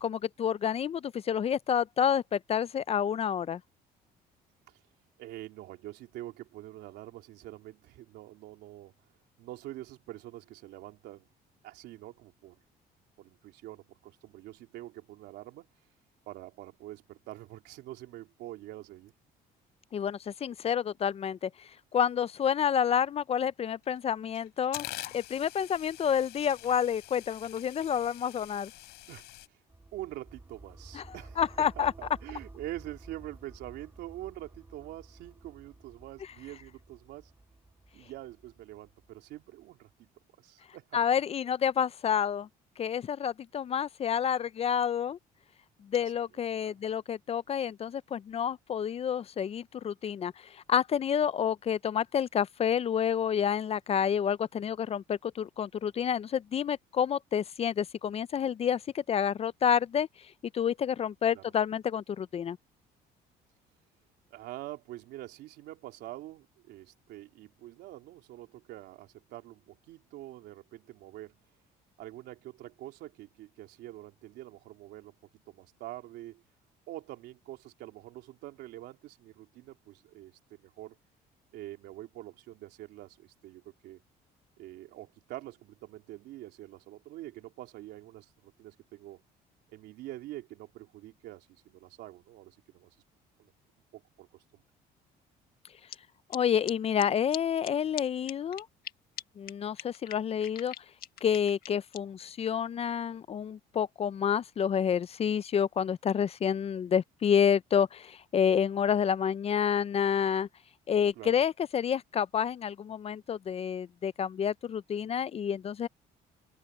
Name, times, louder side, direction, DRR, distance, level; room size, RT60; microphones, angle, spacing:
voice 1, 0.0-3.6 19.9-24.8 25.1-28.7 30.9-31.0 31.4-31.9 40.9-42.5 42.8-45.2 45.8-62.6 96.3-98.7 99.4-100.7 101.2-110.5 110.9-115.9, left 8 dB, 35° left, 0.5 m, -29 dB
voice 2, 5.2-8.9 9.4-11.3 11.6-12.6 13.2-15.7 16.3-19.1 29.1-29.6 29.9-31.4 31.8-37.3 37.9-40.1 40.4-41.0 46.6-46.7 61.3-61.5 64.3-71.4 72.0-75.2 75.5-76.4 76.9-81.0 81.5-84.0 84.6-89.2 89.7-92.9 93.4-93.5 93.9-94.6 111.2-111.4, right 15 dB, 85° right, 3.4 m, -45 dB
sound 1, 23.8-24.0 24.3-29.5, left 16 dB, 85° left, 3.3 m, -45 dB
sound 2, 29.7-39.6, right 2 dB, 15° right, 2.5 m, -52 dB
sound 3, 95.9-96.0 96.3-96.4 96.7-96.8 97.0-97.1 97.3-97.4 97.6-97.7 98.0-98.1 98.3-98.9 99.2-99.3 99.5-99.6 99.8-102.0, left 11 dB, 65° left, 1.6 m, -40 dB
open air
cardioid pair, 110°, 17 cm